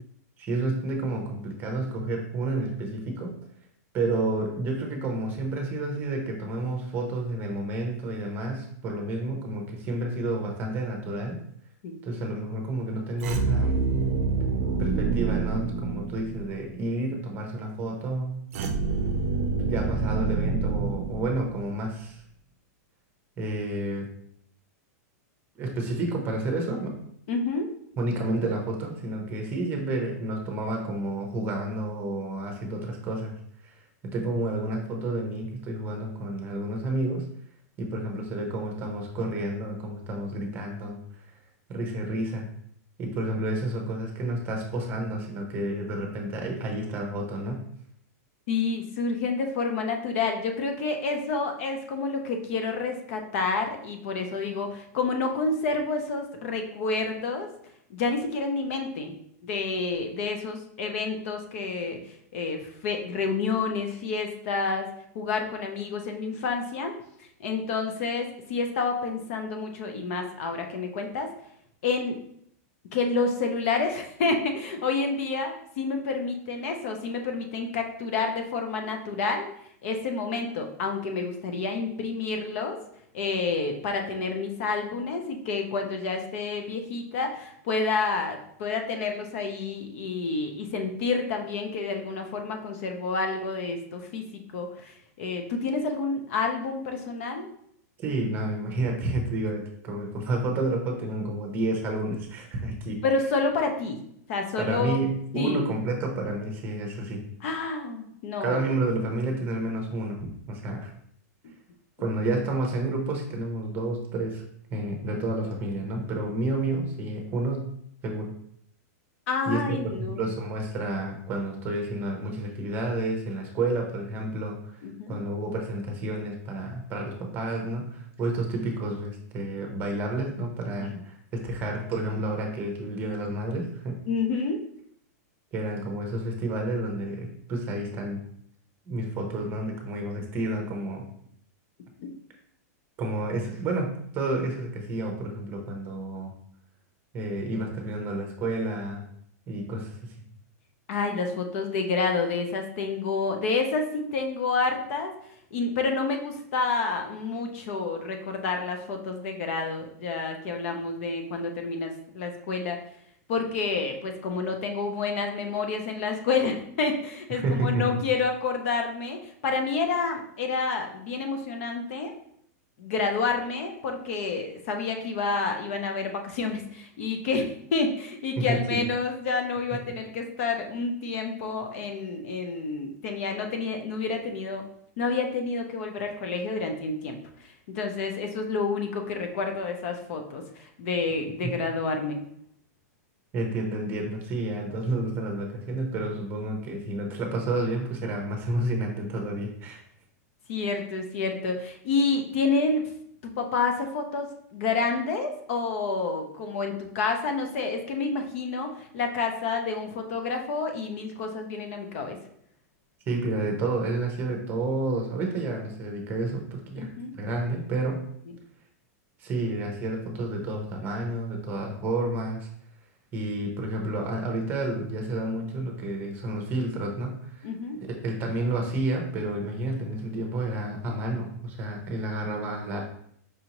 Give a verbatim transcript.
Sí, es bastante como complicado escoger uno en específico, pero yo creo que como siempre ha sido así de que tomemos fotos en el momento y demás, por lo mismo, como que siempre ha sido bastante natural, Sí. entonces a lo mejor como que no tengo esa perspectiva, ¿no? Como tú dices, de ir, tomarse una foto, ya pasado el evento, o, o bueno, como más eh, específico para hacer eso, ¿no? Ujú. Únicamente la foto, sino que sí, siempre nos tomaba como jugando o haciendo otras cosas. Yo tengo como algunas fotos de mí que estoy jugando con algunos amigos y por ejemplo se ve cómo estamos corriendo, cómo estamos gritando, risa y risa. Y por ejemplo esas son cosas que no estás posando, sino que de repente ahí, ahí está la foto, ¿no? Sí, surgen de forma natural. Yo creo que eso es como lo que quiero rescatar y por eso digo, como no conservo esos recuerdos, ya ni siquiera en mi mente de, de esos eventos que, eh, fe- reuniones, fiestas, jugar con amigos en mi infancia. Entonces, sí estaba pensando mucho y más ahora que me cuentas, en que los celulares hoy en día sí me permiten eso, sí me permiten capturar de forma natural ese momento, aunque me gustaría imprimirlos eh, para tener mis álbumes y que cuando ya esté viejita pueda, pueda tenerlos ahí y, y sentir también que de alguna forma conservo algo de esto físico. Eh, ¿tú tienes algún álbum personal? Sí, no, imagínate, te digo, como, como fotógrafo tengo como diez álbumes aquí. Pero solo para ti, o sea, Para solo, mí, uno sí. completo para mí, sí, eso sí. ¡Ah! Cada No. miembro de la familia tiene al menos uno. O sea, cuando ya estamos en grupos, sí tenemos dos, tres eh, de toda la familia, ¿no? Pero mío, mío, sí, uno seguro. Y este, Ay, por ejemplo, no. se muestra cuando estoy haciendo muchas actividades, en la escuela, por ejemplo, Ujú. cuando hubo presentaciones para, para los papás, ¿no? O estos típicos este, bailables, ¿no? Para festejar, por ejemplo, ahora que es el Día de las Madres, Ujú. que eran como esos festivales donde, pues ahí están mis fotos, ¿no? De cómo iba vestida, como, como es, bueno, todo eso que hacía, o por ejemplo, cuando eh, ibas terminando la escuela y cosas así. Ay, las fotos de grado, de esas tengo, de esas sí tengo hartas, y- pero no me gusta mucho recordar las fotos de grado, ya que hablamos de cuando terminas la escuela, porque pues como no tengo buenas memorias en la escuela, es como no quiero acordarme. Para mí era, era bien emocionante graduarme porque sabía que iba, iban a haber vacaciones y que, y que al Sí. menos ya no iba a tener que estar un tiempo en, en tenía, no tenía, no hubiera tenido, no había tenido que volver al colegio durante un tiempo. Entonces, eso es lo único que recuerdo de esas fotos de, de graduarme. Entiendo, entiendo. Sí, a todos nos gustan las vacaciones, pero supongo que si no te la pasabas bien, pues era más emocionante todavía. Cierto, cierto. ¿Y tienen, tu papá hace fotos grandes o como en tu casa? No sé, es que me imagino la casa de un fotógrafo y mil cosas vienen a mi cabeza. Sí, pero de todo, él hacía de todos. Ahorita ya no se dedica a eso porque ya Ujú. está grande, pero sí, hacía de fotos de todos tamaños, de todas formas. Y por ejemplo, a- ahorita ya se da mucho lo que son los filtros, ¿no? Ujú. Él, él también lo hacía, pero imagínate, en ese tiempo era a mano. O sea, él agarraba la,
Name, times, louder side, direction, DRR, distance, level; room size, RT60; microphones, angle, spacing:
voice 1, 0.4-3.4 3.9-11.4 12.0-13.8 14.8-18.4 19.6-22.2 23.4-24.1 25.5-27.0 28.0-33.3 33.6-33.7 34.0-37.3 37.8-41.0 41.7-42.5 43.0-47.6 98.0-103.0 104.6-107.2 108.4-110.9 112.0-114.4 114.7-118.3 119.5-134.0 135.5-138.2 138.9-141.1 143.0-146.3 147.1-149.1 149.5-150.0 167.3-168.0 178.4-178.8 191.4-191.6 193.3-199.8 213.1-218.0 219.2-222.5 223.1-227.5 227.8-232.9, right 2 dB, 20° right, 2 dB, 0.8 m, -30 dB
sound 1, 13.2-16.5 18.5-21.8, right 4 dB, 55° right, 0.5 m, -27 dB
voice 2, 27.3-27.7 48.5-57.5 57.9-59.1 59.4-64.9 65.1-66.9 67.2-71.3 71.8-72.2 72.9-79.5 79.8-82.8 83.1-94.2 94.5-97.5 103.0-104.0 104.3-105.0 105.3-105.6 107.4-108.6 111.4-111.5 112.0-112.1 119.3-120.3 124.8-125.2 130.8-130.9 134.1-134.6 142.0-142.1 150.9-155.1 155.5-162.8 163.3-172.1 172.8-184.6 185.0-192.2 200.5-202.8 203.2-212.2 216.7-217.1 227.4-227.8, left 4 dB, 55° left, 5 dB, 0.6 m, -29 dB
4.8 x 2.6 x 3.0 m, 0.68 s
supercardioid pair, 155°, 9 cm